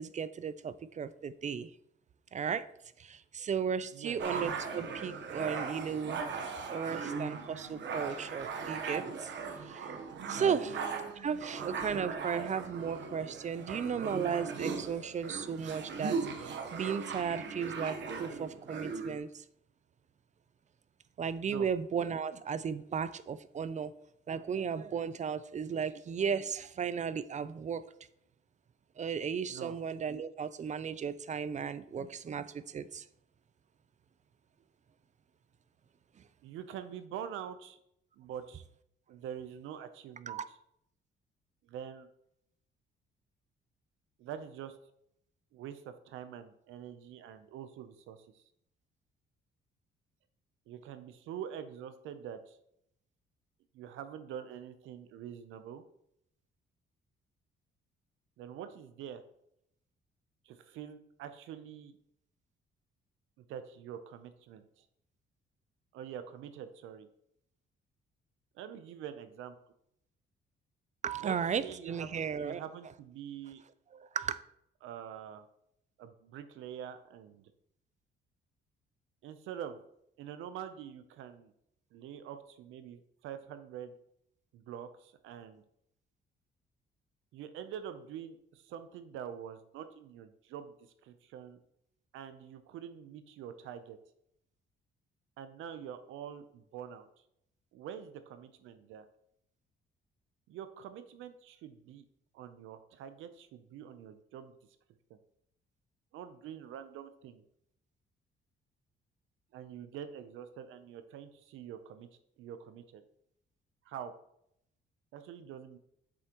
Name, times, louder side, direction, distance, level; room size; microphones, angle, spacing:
voice 1, 0.0-1.7 2.3-2.7 3.0-6.2 6.7-9.3 9.6-9.9 10.3-10.7 11.2-19.4 21.2-23.9 24.3-27.9 29.0-33.0 40.3-40.4 71.0-72.6 73.9-74.4, right 7 dB, 35° right, 0.5 m, -35 dB
sound 1, 4.2-19.2, right 5 dB, 65° right, 1.1 m, -38 dB
voice 2, 36.4-37.8 38.2-38.6 39.1-40.4 41.7-42.1 44.2-44.8 45.5-48.4 50.7-52.6 53.7-55.8 58.4-59.2 60.4-62.0 63.5-64.8 65.9-67.1 68.5-69.5 71.2-73.6 74.8-75.5 76.0-77.5 79.2-79.8 80.2-81.5 81.9-83.9 84.5-85.6 87.3-90.8 91.0-91.6 92.1-94.0 95.4-97.1 97.7-99.0 100.5-102.0 102.3-104.5 105.1-105.2 106.1-107.4 109.5-112.1 112.4-113.0 113.9-114.1 115.1-115.8, right 9 dB, 90° right, 0.7 m, -45 dB
7.8 x 6.3 x 3.0 m
cardioid pair, 90°, 20 cm